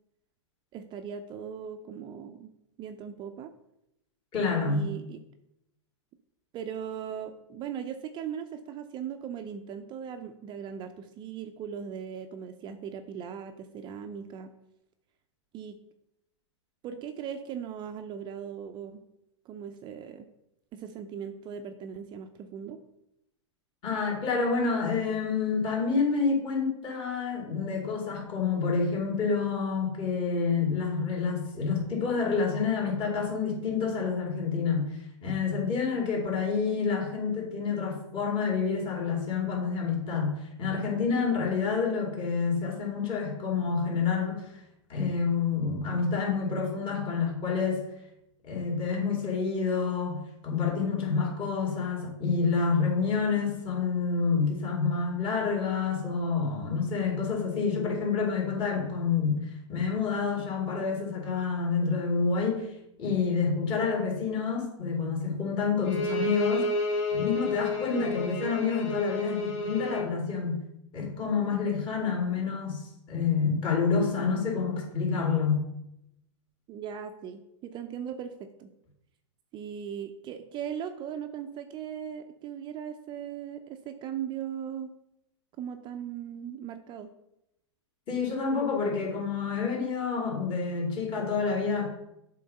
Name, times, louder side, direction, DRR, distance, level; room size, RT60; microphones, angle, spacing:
voice 1, 0.7-2.5 2.8-3.5 4.6-5.2 6.5-14.5 15.5-15.8 16.8-19.0 19.4-20.3 20.7-22.8 76.7-78.7 79.5-84.9 85.6-87.1, right 8 dB, 30° right, 7 dB, 0.5 m, -38 dB
voice 2, 4.3-4.9 23.8-34.9 35.2-44.5 44.9-47.8 48.4-59.4 59.7-62.7 63.0-66.7 67.1-70.6 70.9-75.6 88.1-91.9, left 5 dB, 35° left, -2 dB, 2.9 m, -28 dB
Bowed string instrument, 65.9-70.1, left 2 dB, 60° left, 2.5 m, -30 dB
7.6 x 3.8 x 5.5 m, 0.83 s
hypercardioid pair, 125°, 16 cm